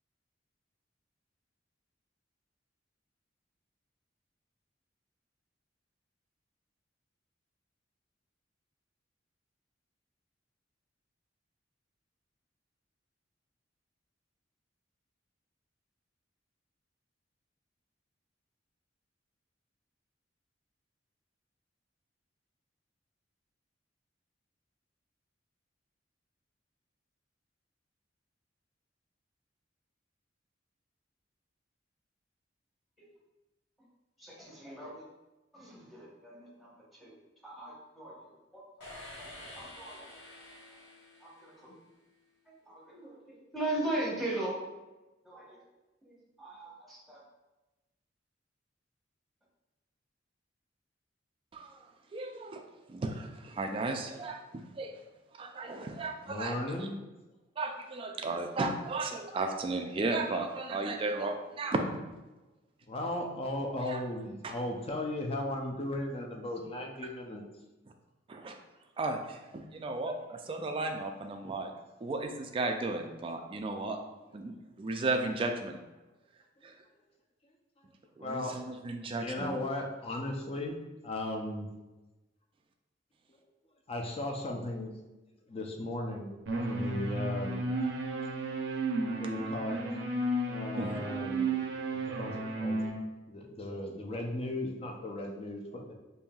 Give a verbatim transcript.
Sexism about the um, number two. I, I have no idea what. I've no idea. I haven't got a clue. I haven't got a clue. Non hai niente, lo. No idea. I, I, I, um, Hi guys. Morning. Uh, it's afternoon here, but how are you doing, Rob? Well, I'll, I'll, I'll tell you how I'm doing in about ninety minutes. Ah, you know what? I saw the lineup and I'm like, what is this guy doing? But you know what? Reserving judgment. Well, Reserving judgment. You know what? Honestly, um, I saw something this morning in the, uh, what do you call it? Uh, the, the, the red news, not the red news, what the,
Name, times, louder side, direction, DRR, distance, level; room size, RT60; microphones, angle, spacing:
voice 1, 34.2-35.0 35.5-36.5 37.0-37.1 37.4-38.1 38.5-38.9 39.2-39.3 39.6-40.1 41.4-41.7 42.7-43.1 43.5-44.6 45.3-45.6 46.4-47.2, right 1 dB, ahead, -6 dB, 0.9 m, -38 dB
sound 1, 38.8-42.0, left 1 dB, 65° left, 1.2 m, -49 dB
voice 2, 51.5-51.8 52.1-52.6 52.9-54.9 55.4-56.9 57.6-61.8 63.8-64.0 64.4-64.5 68.3-68.6 69.0-71.7 72.0-74.0 74.3-75.8 76.6-76.7 78.2-79.6 90.8-91.0, right 3 dB, 30° right, 4 dB, 0.3 m, -34 dB
voice 3, 56.3-57.0 62.9-67.4 78.2-78.6 79.2-81.7 83.9-84.9 85.5-86.3 86.6-87.8 89.1-89.8 90.5-91.6 91.9-92.8 93.3-95.9, left 1 dB, 30° left, 1 dB, 0.5 m, -36 dB
sound 2, 86.5-92.9, right 2 dB, 70° right, 0.6 m, -33 dB
5.3 x 2.7 x 2.3 m, 1.1 s
head